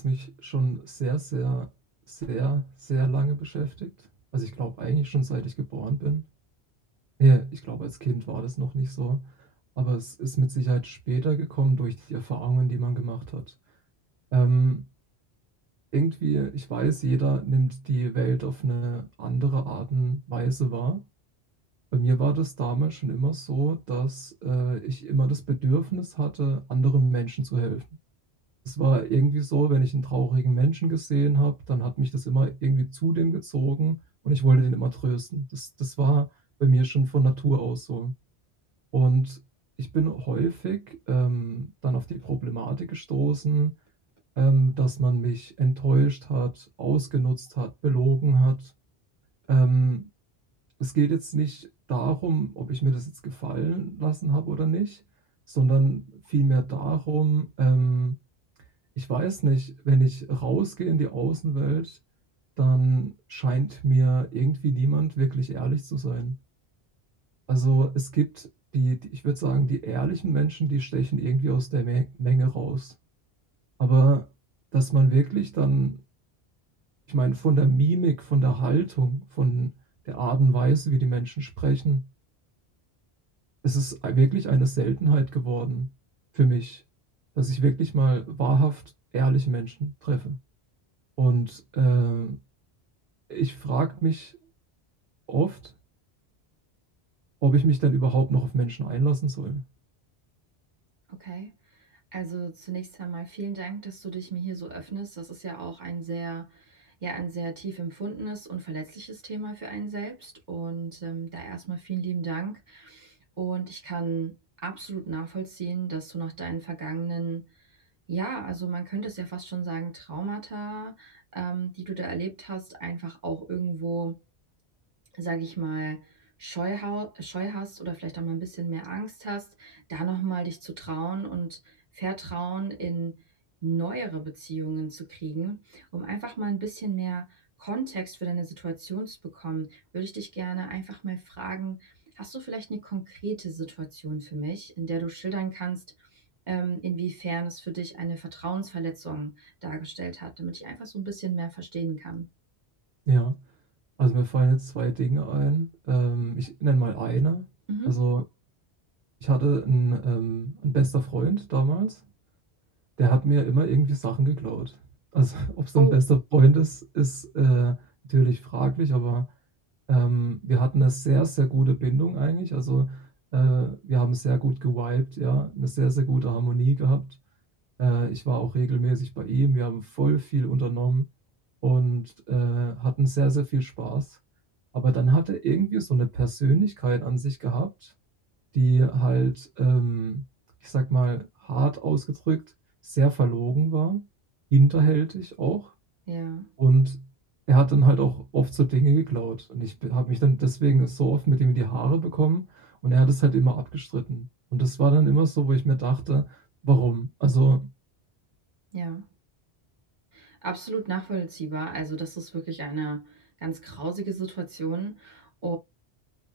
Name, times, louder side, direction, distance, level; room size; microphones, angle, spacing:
voice 1, 0.0-1.7 2.1-3.9 4.3-6.2 7.2-9.3 9.8-13.4 14.3-14.8 15.9-21.0 21.9-27.8 28.7-34.0 34.2-36.3 36.6-38.1 38.9-39.4 39.8-43.7 44.4-48.7 49.5-50.1 50.8-55.0 55.5-58.1 59.0-62.0 62.6-66.3 67.5-68.5 68.7-72.9 73.8-74.3 74.7-76.0 77.1-79.7 80.1-82.1 83.6-85.9 86.3-86.8 87.4-88.8 89.1-90.4 91.2-92.4 93.3-94.3 95.3-95.7 97.4-99.6 153.1-153.4 154.0-157.4 157.9-158.2 159.2-162.0 163.0-164.8 165.1-167.8 168.1-169.3 169.9-173.1 173.3-177.1 177.8-181.0 181.6-184.2 184.7-187.9 188.5-190.2 190.6-192.4 192.8-194.0 194.5-195.7 196.6-197.0 197.5-204.3 204.5-207.7, right 4 dB, 60° right, 0.7 m, -24 dB
voice 2, 101.1-101.5 102.1-114.3 114.6-117.4 118.1-124.2 125.2-126.1 126.4-133.2 133.6-137.3 137.6-145.8 146.5-152.3 157.7-158.0 165.8-165.9 196.1-196.5 208.7-209.0 210.1-215.6, right 5 dB, 45° right, 1.1 m, -33 dB
2.5 x 2.3 x 2.4 m
omnidirectional pair, 1.1 m